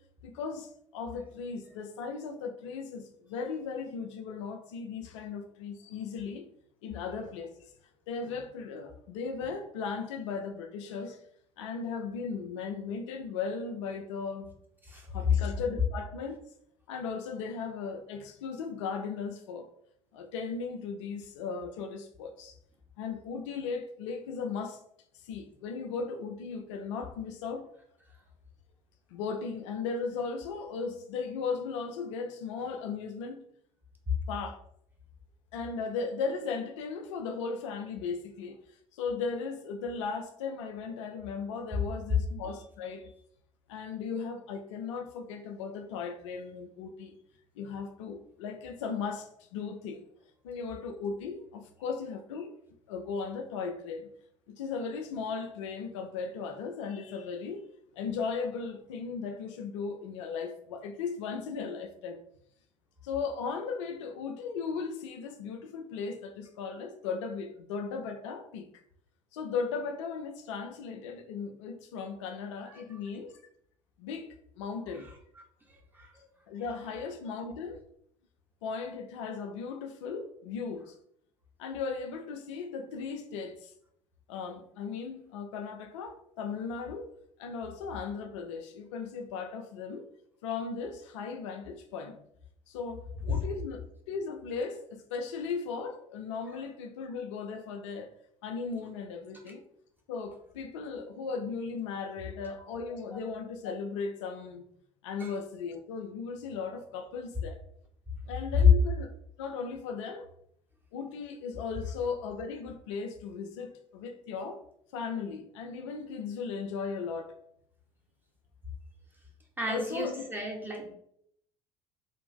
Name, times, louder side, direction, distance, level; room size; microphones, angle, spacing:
voice 1, 0.2-6.5 6.8-7.7 8.1-11.2 11.6-14.5 15.1-16.4 16.9-19.7 20.1-22.6 23.0-24.8 25.1-27.6 29.1-33.4 34.3-34.6 35.5-43.1 43.7-47.1 47.6-50.0 50.4-52.5 52.9-54.1 54.5-57.6 58.0-62.2 63.0-68.7 69.3-73.4 74.0-75.1 76.5-77.8 78.6-81.0 81.6-83.7 84.3-87.1 87.4-90.0 90.4-92.2 92.7-93.8 94.1-98.1 98.4-99.6 100.1-104.6 105.0-107.6 108.3-109.1 109.4-110.3 110.9-114.6 114.9-117.3 119.7-120.2, left 5 dB, 70° left, 0.4 m, -37 dB
voice 2, 119.6-120.9, right 1 dB, 10° right, 1.2 m, -36 dB
3.4 x 2.5 x 3.5 m
figure-of-eight pair, 55°, 16 cm